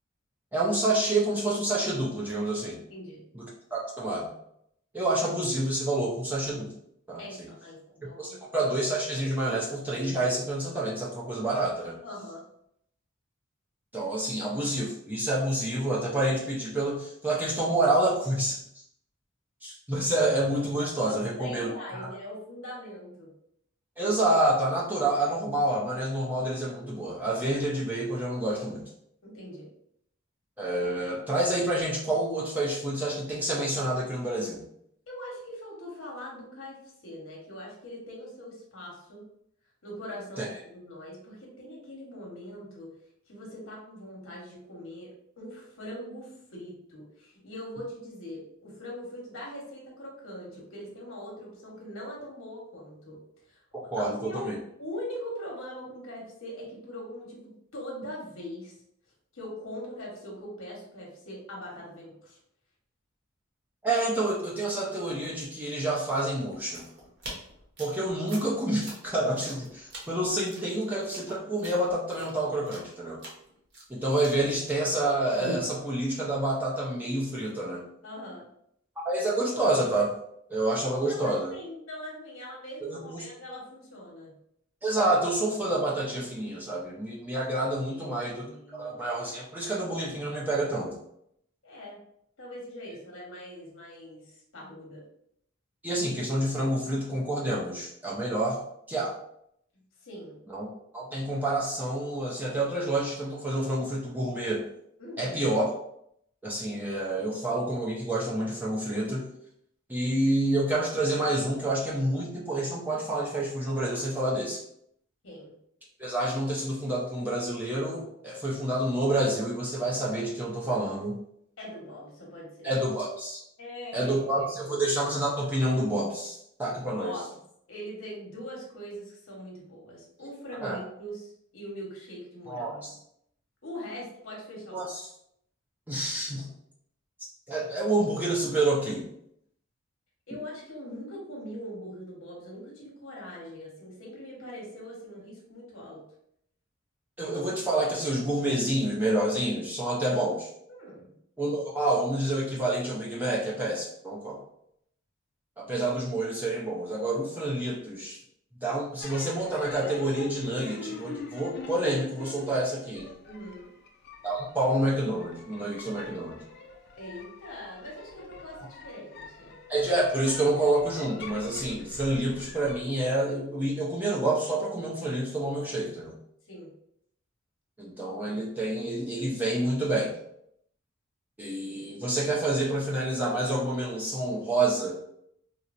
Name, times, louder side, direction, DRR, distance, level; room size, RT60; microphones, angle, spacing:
voice 1, 0.5-2.8 3.3-4.3 4.9-6.7 7.1-7.2 8.2-12.0 13.9-18.6 19.6-21.7 21.9-22.1 24.0-28.8 30.6-34.6 40.4-40.5 53.7-54.6 63.8-66.9 67.8-73.2 73.9-77.8 79.0-80.1 80.5-81.5 82.8-83.2 84.8-88.5 88.7-91.0 95.8-98.6 98.9-99.1 100.5-100.7 100.9-104.6 105.2-105.7 106.4-109.3 109.9-114.6 116.0-121.2 122.6-123.4 123.9-127.1 130.6-130.8 132.5-132.9 134.7-135.0 135.9-136.5 137.2-139.1 147.2-150.5 151.4-154.4 155.6-158.2 158.6-163.1 164.2-166.4 169.7-176.2 177.8-180.1 181.4-184.9, right 1 dB, 10° right, -5 dB, 0.5 m, -28 dB
voice 2, 2.9-3.2 7.2-8.4 12.0-12.4 21.0-23.3 29.2-29.7 35.1-39.2 39.8-42.9 43.3-45.1 45.4-53.2 53.4-53.6 54.0-54.5 54.8-58.8 59.3-62.4 78.0-78.5 81.1-84.3 87.9-89.0 91.6-92.0 92.4-95.0 100.0-100.4 105.0-105.4 115.2-115.5 121.6-122.7 123.6-124.8 127.0-127.4 127.7-133.0 133.6-134.9 140.3-146.0 150.7-151.1 163.2-163.7 167.0-169.5 176.4-176.7, equal, 70° left, -3 dB, 1.0 m, -42 dB
sound 1, 66.5-75.0 75.4-75.7, equal, 55° right, 0.9 m, -42 dB
sound 2, 159.0-172.8, left 3 dB, 50° left, 0.3 m, -44 dB
4.2 x 2.0 x 2.5 m, 0.73 s
head